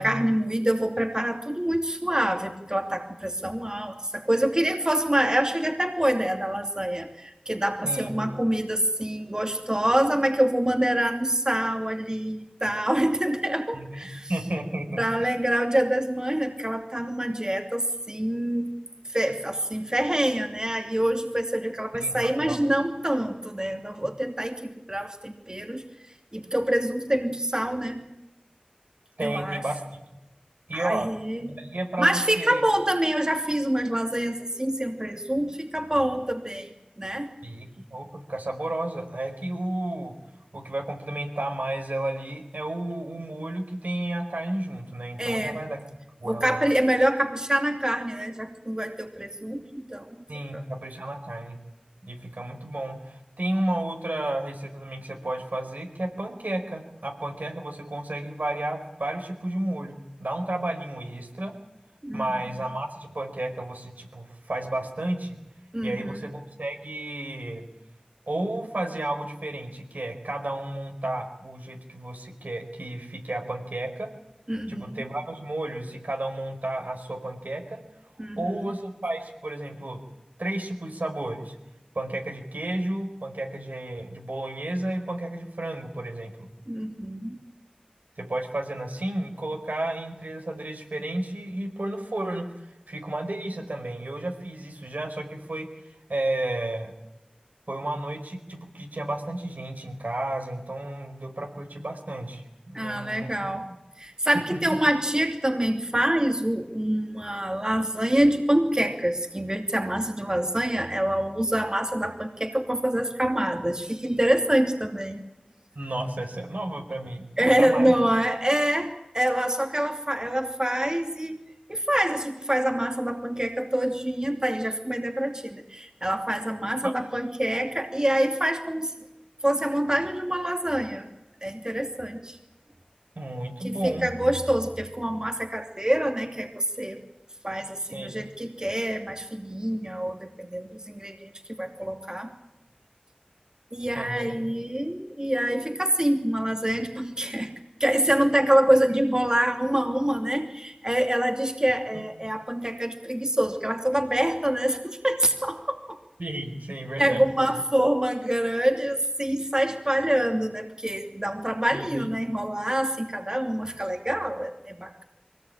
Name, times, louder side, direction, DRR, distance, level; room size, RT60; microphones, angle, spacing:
voice 1, 0.0-14.3 15.0-18.7 19.1-25.8 26.3-28.1 29.2-29.6 30.7-31.5 32.0-36.7 37.0-37.3 45.2-45.6 46.2-50.1 50.5-50.6 62.0-62.2 65.7-66.2 74.5-75.0 78.2-78.4 86.7-87.4 102.7-103.7 104.0-115.2 117.4-129.0 129.4-131.1 131.4-132.4 133.6-137.0 137.4-141.3 141.6-142.3 143.7-147.5 147.8-156.0 157.0-165.0, right 1 dB, 25° right, 3 dB, 2.8 m, -26 dB
voice 2, 7.8-8.2 13.7-15.0 21.9-22.6 29.2-30.0 30.7-31.1 31.4-32.6 37.4-40.1 40.5-45.8 46.2-46.6 50.3-51.6 52.0-61.5 62.1-65.4 65.8-67.6 68.3-74.1 74.7-77.8 78.4-80.0 80.4-81.5 81.9-86.5 88.2-96.9 97.7-103.3 104.5-104.6 115.7-117.9 126.8-126.9 133.1-134.2 137.9-138.1 143.9-144.5 151.9-152.0 156.2-157.5 161.7-162.1, right 1 dB, 85° right, 3 dB, 4.9 m, -32 dB
23.5 x 19.0 x 8.9 m, 0.98 s
wide cardioid pair, 45°, 3 cm